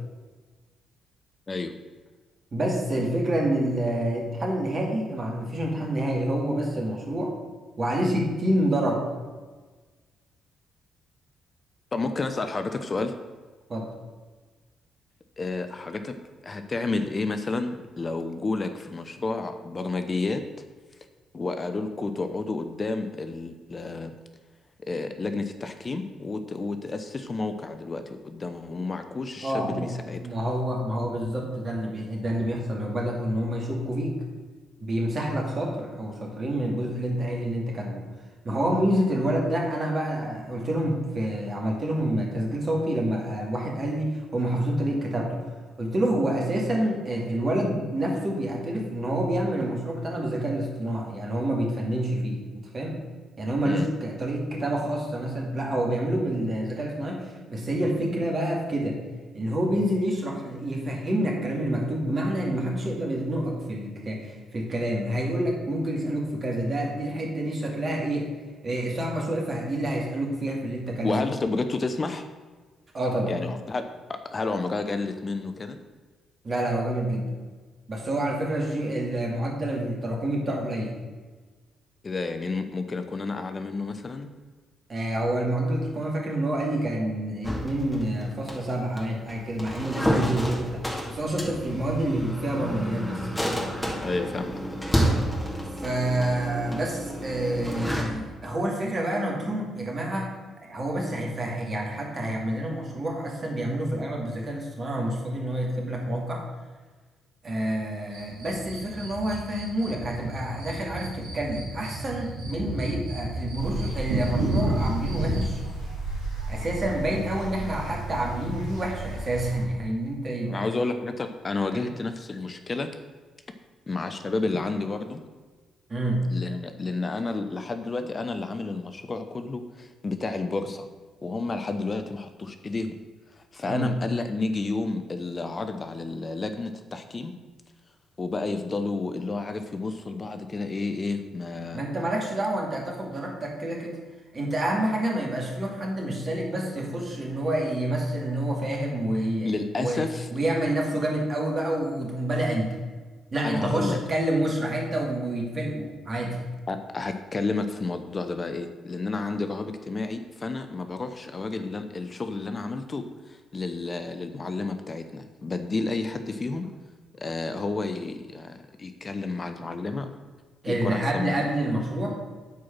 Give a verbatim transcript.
ايوه. بس الفكرة إن الامتحان النهائي ما فيش امتحان نهائي، هو بس المشروع وعليه ستين درجة. طب ممكن اسال حضرتك سؤال؟ اتفضل. آه، حضرتك هتعمل ايه مثلا لو جولك في مشروع برمجيات وقالوا لكم تقعدوا قدام ال- آه، لجنة التحكيم وت- وتأسسوا موقع دلوقتي قدامهم ومعكوش الشاب اللي اه، بيساعدكم؟ ما هو ما هو بالظبط ده اللي بي... ده اللي بيحصل لو بدأوا إن هم يشكوا فيك، بيمسح لك سطر أو سطرين من الجزء اللي أنت قايل اللي أنت كاتبه. ما هو ميزة الولد ده، أنا بقى قلت لهم في عملت لهم تسجيل صوتي لما واحد قال لي هم حافظين طريقة كتابته. قلت له هو أساسا الولد نفسه بيعترف إن هو بيعمل المشروع بتاعنا بالذكاء الاصطناعي، يعني هو ما بيتفننش فيه، أنت فاهم؟ يعني هو ملوش امم. ك- طريقة كتابة خاصة مثلا، لا هو بيعمله بالذكاء الاصطناعي. بس هي الفكرة بقى في كده، ان هو بينزل يشرح يفهمنا الكلام المكتوب، بمعنى ان محدش يقدر يزنقك في الكتاب في الكلام. هيقول لك ممكن يسالوك في كذا، ده دي الحته دي شكلها ايه، إيه صعبه شويه، فدي اللي هيسالوك فيها في اللي انت وهل كتبته. خبرته تسمح؟ اه يعني طبعا. هل هل عمرها جلت منه كده؟ لا لا، هو جامد جدا. بس هو على فكره الجي- المعدل التراكمي بتاعه قليل. كده يعني ممكن اكون انا اعلى منه مثلا؟ آه هو المعدل التراكمي أنا فاكر ان هو قال لي كان اتنين فاصلة سبعة باين حاجه كده، مع انه بس هو شاطر في المواد اللي فيها برمجيات بس. ايوه فاهم. فبس آه، هو الفكره بقى، انا قلت لهم يا جماعه هو بس هيفهم، يعني حتى هيعمل لنا مشروع اصلا بيعمله في الاغلب بالذكاء الاصطناعي، هو مش فاضي ان هو يكتب لك موقع. آه بس الفكره ان هو هيفهمه لك، هتبقى داخل عارف تتكلم احسن من ما يبقى البروجكت المشروع عاملينه وحش اساسا، باين قوي ان احنا حتى عاملينه فيه وحش اساسا يعني ان انت انا يبقى. عاوز اقول لحضرتك انا واجهت نفس المشكله مع الشباب اللي عندي برضه. امم. لان لان انا لحد دلوقتي انا اللي عامل المشروع كله بتاع البورصه، وهم لحد دلوقتي ما حطوش ايديهم. فانا امم. مقلق نيجي يوم العرض على لجنه التحكيم وبقى يفضلوا اللي هو عارف يبصوا لبعض كده ايه ايه ما ما. انت مالكش دعوه، انت هتاخد درجتك كده كده. انت اهم حاجه ما يبقاش فيهم حد مش سالك بس يخش ان هو يمثل ان هو فاهم وي... وي... للاسف. ويعمل نفسه جامد قوي بقى وتقوم بالع انت. لا انت انا هقول خش لك، اتكلم واشرح انت ويتفهموا عادي. أ- هكلمك في الموضوع ده بقى ايه، لان انا عندي رهاب اجتماعي، فانا ما بروحش اوري اللي أنا- الشغل اللي انا عملته لل- للمعلمه بتاعتنا، بديه لاي حد فيهم. آه، هو ي- آه، يتكلم مع المعلمه، يكون ال- احسن قبل مني. قبل المشروع.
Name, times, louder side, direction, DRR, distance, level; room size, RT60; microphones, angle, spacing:
voice 1, 2.5-7.3 7.8-9.1 13.7-13.9 29.4-29.9 30.2-34.2 34.8-38.0 38.4-45.5 45.8-53.0 53.4-59.0 59.3-68.3 68.6-71.2 72.9-73.3 76.4-77.3 77.9-80.9 84.9-90.8 91.1-93.3 95.8-100.3 100.6-106.4 107.4-115.6 116.5-120.6 121.7-121.8 125.9-126.3 133.6-133.9 141.7-144.0 144.3-149.5 149.8-150.0 150.3-152.8 153.3-156.5 170.6-172.2, right 1 dB, 40° right, -1 dB, 2.4 m, -28 dB
voice 2, 11.9-13.1 15.4-16.2 16.4-20.4 21.3-24.1 24.9-30.2 53.6-53.9 71.0-72.2 73.3-73.8 74.1-75.8 82.0-84.3 94.0-94.6 120.5-122.9 123.9-125.2 126.3-130.9 131.2-133.0 133.4-137.3 138.2-141.8 149.4-150.3 153.4-154.0 156.7-166.7 167.2-170.1 170.6-171.4, left 3 dB, 35° left, 8 dB, 0.7 m, -31 dB
sound 1, 87.4-98.0, equal, 10° left, 2.3 m, -29 dB
sound 2, 108.1-115.6, right 1 dB, 75° right, 2.0 m, -31 dB
Saturday morning birds, 113.6-119.6, right 2 dB, 90° left, 2.9 m, -34 dB
8.3 x 4.7 x 6.0 m, 1.4 s
hypercardioid pair, 45°, 0 cm